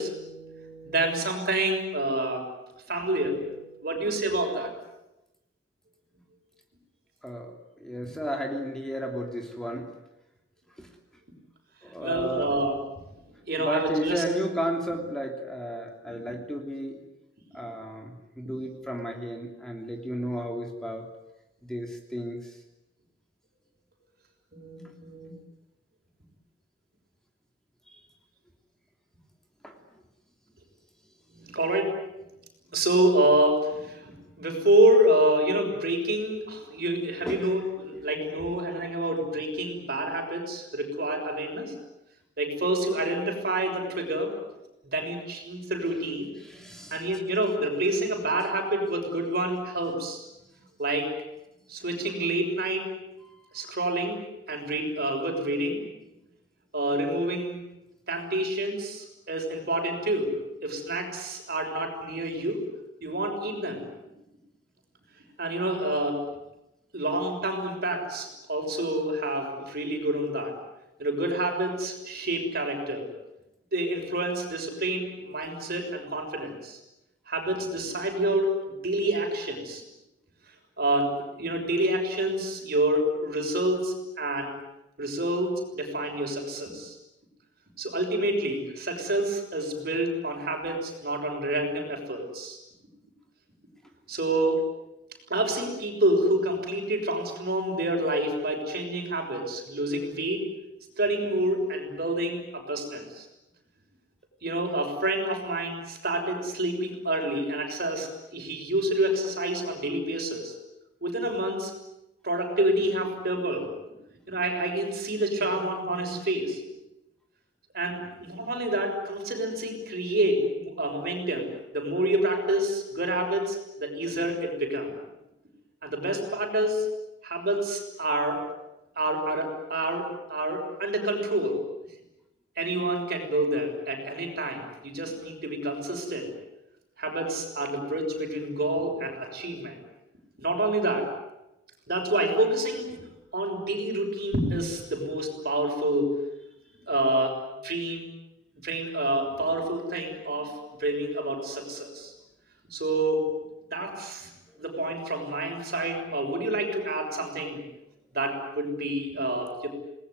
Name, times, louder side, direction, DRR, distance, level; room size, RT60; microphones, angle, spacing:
voice 1, 0.0-2.5 2.9-4.7 12.0-12.8 13.4-14.2 24.5-25.3 31.4-32.0 32.7-41.7 42.4-44.3 44.8-46.3 46.9-50.2 50.8-51.1 51.7-53.0 53.5-55.8 56.7-57.6 58.1-60.3 60.6-62.6 63.0-63.8 65.4-66.2 66.9-70.6 71.0-73.1 73.7-76.8 77.3-79.8 80.8-84.5 85.0-87.0 87.8-92.6 94.1-94.6 95.3-100.5 101.0-103.3 104.4-110.6 111.0-111.7 112.2-113.7 114.3-116.6 117.7-121.5 121.7-124.9 125.8-126.9 127.2-128.4 129.0-131.6 132.6-136.3 137.0-139.8 140.4-141.1 141.9-143.0 143.3-146.1 146.9-147.4 147.6-148.0 148.5-152.1 152.7-153.3 153.7-154.3 154.6-157.6 158.1-159.7, right 1 dB, 60° right, 3 dB, 6.5 m, -28 dB
voice 2, 7.2-7.5 7.8-9.9 10.8-10.9 11.8-12.5 13.6-17.0 17.5-21.1 21.6-22.5 29.6-29.8 31.3-31.6 37.3-37.5 46.4-47.1 154.5-154.6, equal, 5° left, 2 dB, 3.0 m, -33 dB
28.0 x 20.0 x 9.7 m, 0.93 s
head